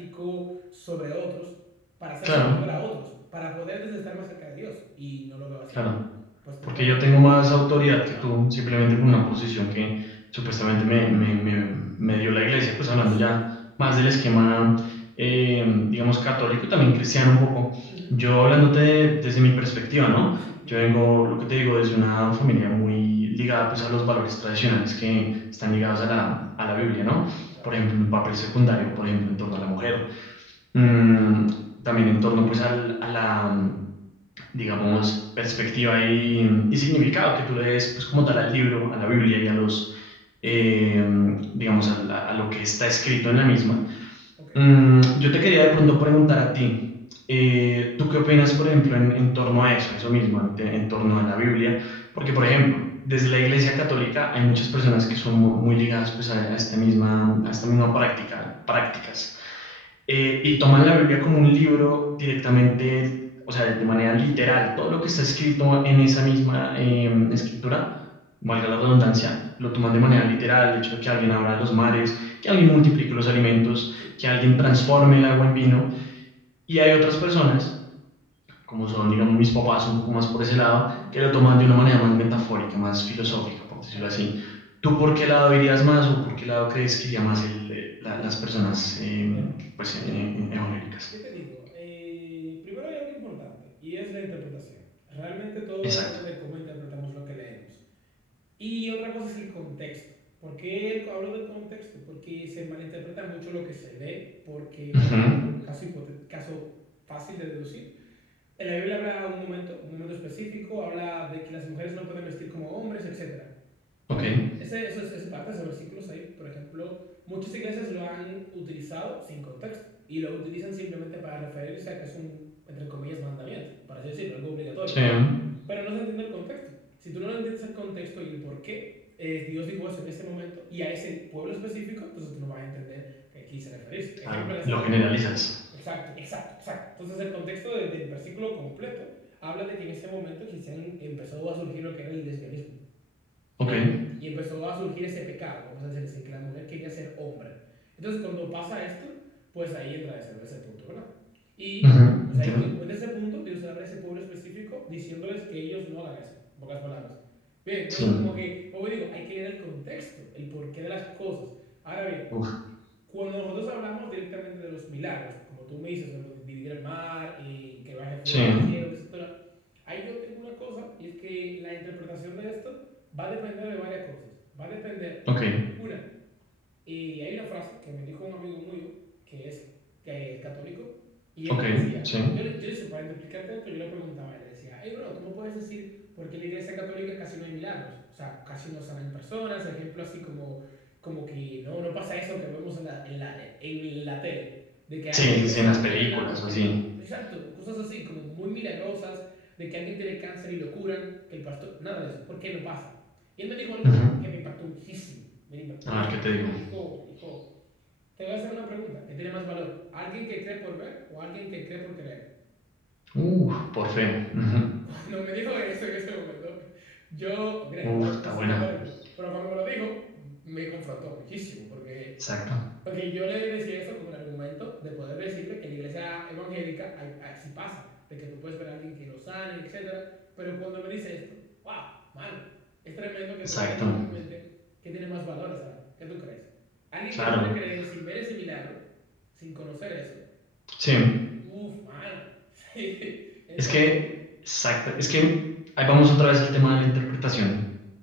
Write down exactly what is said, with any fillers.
sobre otros para hacer claro. mejor a otros, para poder desde estar más cerca de Dios. Y no lo veo así. Claro. Pues, porque yo tengo más autoridad que tú, simplemente con una posición que supuestamente me, me, me, me dio la iglesia, pues hablando ya más del esquema, eh, digamos, católico y también cristiano un poco. Yo hablándote de, desde mi perspectiva, ¿no? Yo vengo, lo que te digo, desde una familia muy ligada pues, a los valores tradicionales que están ligados a la, a la Biblia, ¿no? Por ejemplo, un papel secundario, por ejemplo, en torno a la mujer. Mm, también en torno pues, al, a la, digamos, perspectiva y, y significado que tú le des pues, como tal al libro, a la Biblia y a los, eh, digamos, a, la, a lo que está escrito en la misma. Mm, yo te quería de pronto preguntar a ti, Eh, ¿tú qué opinas, por ejemplo, en, en torno a eso, eso mismo, en, en torno a la Biblia? Porque, por ejemplo, desde la Iglesia Católica hay muchas personas que son muy, muy ligadas pues, a, a, esta misma, a esta misma práctica, prácticas eh, y toman la Biblia como un libro directamente, o sea, de manera literal. Todo lo que está escrito en esa misma eh, escritura, valga la redundancia, lo toman de manera literal. El hecho de que alguien abra los mares, que alguien multiplique los alimentos, que alguien transforme el agua en vino. Y hay otras personas, como son, digamos, mis papás, un poco más por ese lado, que lo toman de una manera más metafórica, más filosófica, por decirlo así. ¿Tú por qué lado irías más o por qué lado crees que iría más el, la, las personas eh, pues, eh, evangélicas? ¿Qué te digo? Eh, primero hay algo importante, y es la interpretación. Realmente todo depende de cómo interpretamos lo que leemos. Y otra cosa es el contexto. ¿Por qué hablo del contexto? Porque se malinterpreta mucho lo que se lee, porque uh-huh. un caso, caso fácil de deducir. En la Biblia habla un momento, un momento específico, habla de que las mujeres no pueden vestir como hombres, etcétera. Okay. Ese, eso es, es parte de esos versículos ahí. Por ejemplo, muchas iglesias lo han utilizado sin contexto y lo utilizan simplemente para referirse a que es un, entre comillas, mandamiento, para así decirlo, algo obligatorio. Sí. Pero no se entiende el contexto. Si tú no entiendes el contexto y el por qué, Eh, Dios dijo eso en ese momento y a ese pueblo específico, entonces tú no vas a entender que aquí se referirse. Ah, lo generalizas. Exacto, exacto, exacto. Entonces el contexto de, del versículo completo habla de que en ese momento quizás empezó a surgir lo que era el lesbianismo. Okay. Y empezó a surgir ese pecado, vamos a decir, que la mujer quería ser hombre. Entonces cuando pasa esto, pues ahí entra ese, ese punto, ¿verdad? Y uh-huh. o sea, en ese punto Dios habla a ese pueblo específico diciéndoles que ellos no hagan eso, en pocas palabras. Bien, entonces sí. como que, como digo, hay que leer el contexto, el porqué de las cosas. Ahora bien, Uf. cuando nosotros hablamos directamente de los milagros, como tú me dices, dividir el mar y que baje fuego, sí. etcétera, ahí yo tengo una cosa, y es que la interpretación de esto va a depender de varias cosas. Va a depender, okay. una, y hay una frase que me dijo un amigo mío, que es, que es católico, y él okay. decía, sí. yo, yo le para explicarte esto, yo le preguntaba, él decía, hey bro, ¿cómo puedes decir? Porque en la iglesia católica casi no hay milagros, o sea, casi no sanan personas, ejemplo así como, como que no, no pasa eso que vemos en la, en la, en la tele. De que hay sí, sí, en las películas o así. Exacto, cosas así como muy milagrosas, de que alguien tiene cáncer y lo curan, que el pastor, nada de eso, ¿por qué no pasa? Y él me dijo algo uh-huh. que me impactó muchísimo. Me impactó. Ah, ¿qué te digo? Dijo, dijo, te voy a hacer una pregunta, ¿qué tiene más valor? ¿Alguien que cree por ver o alguien que cree por creer? Uh, por fe. Uh-huh. Cuando me dijo eso en ese momento, yo, mira, uh, no, está buena. Pero cuando me lo dijo, me confrontó muchísimo, porque, Exacto. porque yo le decía eso como el argumento de poder decirle que en la iglesia evangélica así pasa, de que tú puedes ver a alguien que lo sane, etcétera. Pero cuando me dice esto, wow, mano, es tremendo que Exacto. que tiene más valor, ¿sabes? ¿Qué tú crees? Alguien claro. que puede creer sin ver ese milagro, sin conocer eso. Sí. Uf, mano. Es que, exacto, es que ahí vamos otra vez al tema de la interpretación.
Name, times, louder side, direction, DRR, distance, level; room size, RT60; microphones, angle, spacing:
voice 1, 0.0-1.5 2.0-5.9 6.4-7.4 8.1-8.2 13.0-13.2 17.9-18.1 20.4-20.9 27.5-27.8 31.0-31.1 40.5-40.7 44.4-44.6 67.1-67.3 71.1-71.2 74.0-74.2 80.9-81.1 83.3-83.6 83.9-84.2 89.3-89.5 90.0-90.2 91.1-97.8 98.6-100.0 100.4-106.7 107.1-108.2 108.6-113.5 114.1-119.8 120.1-122.4 122.7-125.0 125.7-126.8 127.0-128.9 129.2-135.1 135.7-139.1 139.4-142.7 143.6-143.8 144.2-147.5 148.0-149.2 149.5-151.1 151.6-157.1 157.7-161.5 161.8-162.3 163.1-169.3 169.8-172.8 173.1-175.2 175.8-176.1 176.9-178.9 179.3-179.6 180.0-180.9 181.4-190.8 191.0-194.5 194.9-202.9 203.4-207.4 208.2-212.2 214.8-222.1 222.9-227.8 228.1-230.1 230.4-232.4 232.8-234.4 234.8-236.4 236.9-238.8 239.4-240.2 241.4-242.3 242.5-244.1, right 1 dB, 25° right, -2 dB, 0.8 m, -36 dB
voice 2, 2.2-2.6 5.8-5.9 6.8-13.4 13.8-25.2 25.6-30.4 30.7-31.5 31.8-33.7 34.5-40.2 40.4-44.1 44.5-46.8 47.3-59.8 60.1-63.1 63.5-67.8 68.4-76.1 76.7-77.7 78.7-83.4 83.7-89.5 89.8-91.1 95.8-96.0 104.9-105.3 114.2-114.4 125.0-125.3 134.3-135.5 143.7-143.9 151.8-152.1 152.5-152.6 158.0-158.2 162.3-162.4 168.3-168.7 175.4-175.6 181.6-181.8 182.1-182.3 195.1-196.7 203.8-204.1 205.9-206.5 213.1-214.6 217.8-218.6 222.2-222.6 233.5-234.0 237.2-237.5 240.8-241.1 243.6-243.9 244.5-245.3 245.8-247.6, left 1 dB, 35° left, -1 dB, 0.6 m, -20 dB
5.3 x 2.1 x 2.5 m, 0.85 s
head